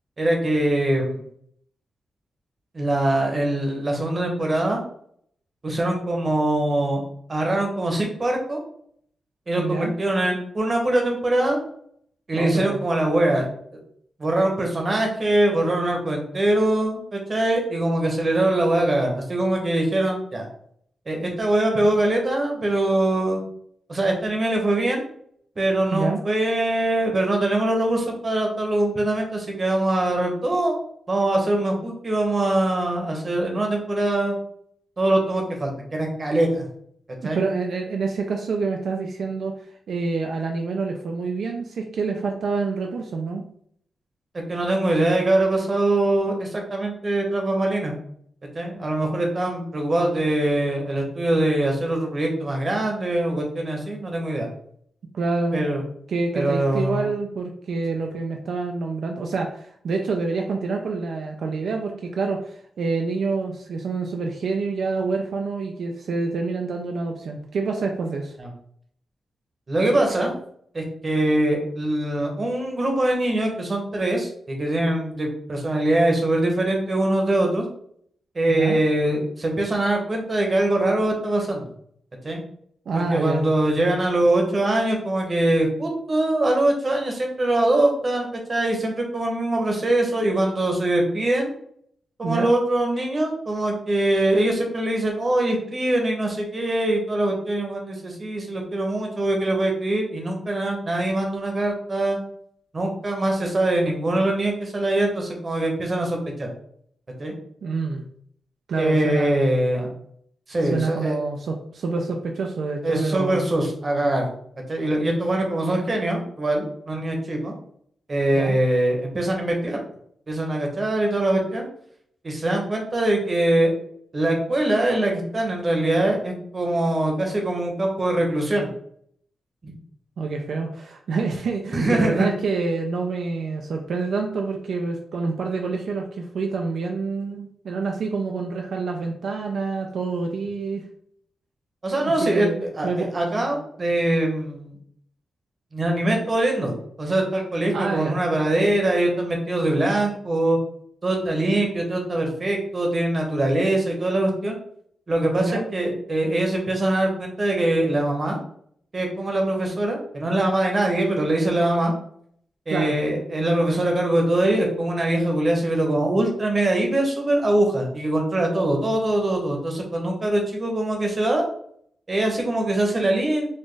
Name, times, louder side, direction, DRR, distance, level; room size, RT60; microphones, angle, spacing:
voice 1, 0.2-1.2 2.7-4.8 5.6-7.0 7.3-8.6 9.5-11.6 12.3-13.4 14.2-20.5 21.1-23.4 23.9-25.0 25.6-30.7 31.1-34.3 35.0-36.7 37.2-37.4 44.3-47.9 48.5-54.5 55.5-55.8 56.3-57.1 68.4-68.5 69.7-70.3 70.7-77.6 78.3-81.7 82.2-82.4 82.9-91.5 92.2-102.2 102.7-106.5 107.2-107.3 108.8-109.9 110.5-111.2 112.8-114.3 114.7-117.5 118.1-119.8 120.3-121.7 122.2-123.7 124.1-128.7 129.6-129.7 131.7-132.3 141.8-144.8 145.7-150.6 151.0-154.6 155.1-158.4 158.9-161.9 162.7-171.4 172.1-173.5, right 1 dB, 30° right, 2 dB, 0.9 m, -23 dB
voice 2, 9.6-9.9 12.3-12.8 25.9-26.2 37.3-39.5 39.9-43.4 55.1-55.6 56.1-68.4 78.5-78.8 82.9-83.4 92.2-92.5 107.6-108.0 108.7-109.4 110.7-113.4 118.3-118.6 130.2-140.8 142.0-143.0 143.4-143.5 147.7-148.2 155.4-155.6 162.7-162.9, right 4 dB, 65° right, 2 dB, 0.4 m, -27 dB
4.2 x 2.4 x 3.2 m, 0.66 s
wide cardioid pair, 135°, 0 cm